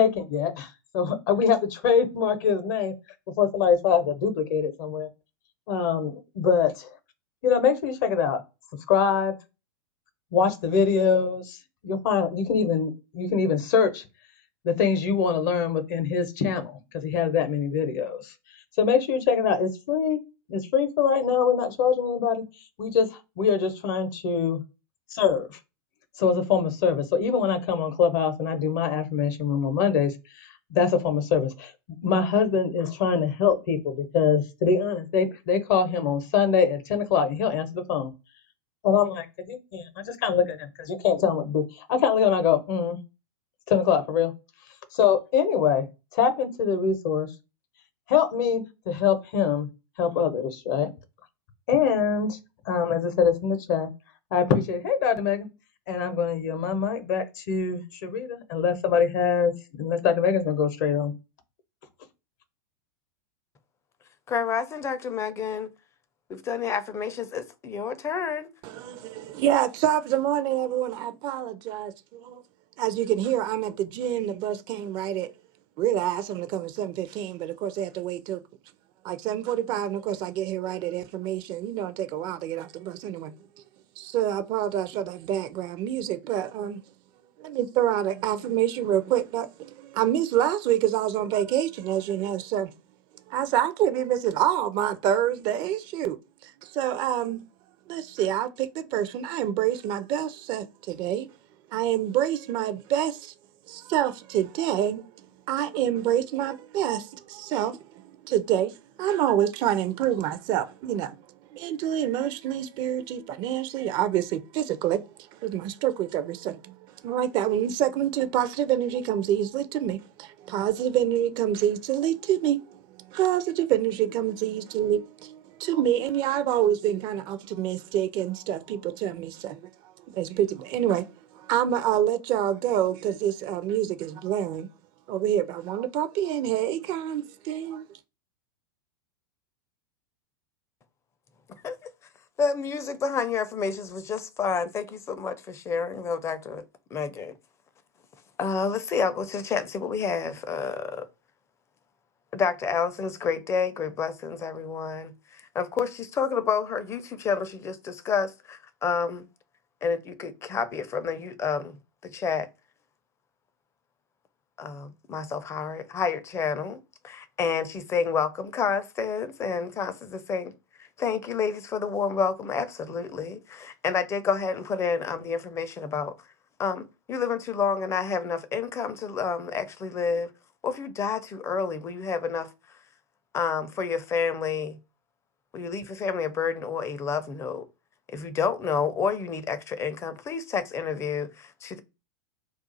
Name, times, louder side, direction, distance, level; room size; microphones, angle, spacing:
voice 1, 0.0-2.9 3.4-5.1 5.7-6.9 7.4-8.4 8.9-9.4 10.3-11.6 11.8-14.0 14.6-18.3 18.8-20.2 20.5-22.4 22.8-23.1 23.4-24.6 25.1-25.5 26.2-31.7 32.0-38.1 38.8-43.0 43.7-44.3 44.9-45.9 46.1-47.3 48.1-49.7 50.0-50.9 51.7-52.4 52.7-53.9 54.3-55.5 55.9-61.1, left 7 dB, 55° left, 0.8 m, -24 dB
voice 2, 64.3-65.7 66.3-68.5 141.6-141.9 142.4-146.6 146.9-147.3 148.4-151.1 152.3-159.3 159.8-161.8 162.0-162.5 164.6-170.5 170.8-176.2 176.6-180.3 180.6-182.5 183.3-184.8 185.5-187.7 188.1-191.8, left 6 dB, 25° left, 0.5 m, -29 dB
voice 3, 68.6-72.4 72.8-75.3 75.8-78.4 79.0-83.3 84.0-86.8 87.4-92.7 93.3-97.4 97.9-101.3 101.7-103.3 103.7-105.1 105.5-111.2 111.5-115.0 115.4-116.7 117.0-129.7 130.1-134.7 135.1-137.9, right 11 dB, 40° right, 0.5 m, -27 dB
2.4 x 2.4 x 4.0 m
figure-of-eight pair, 95°, 12 cm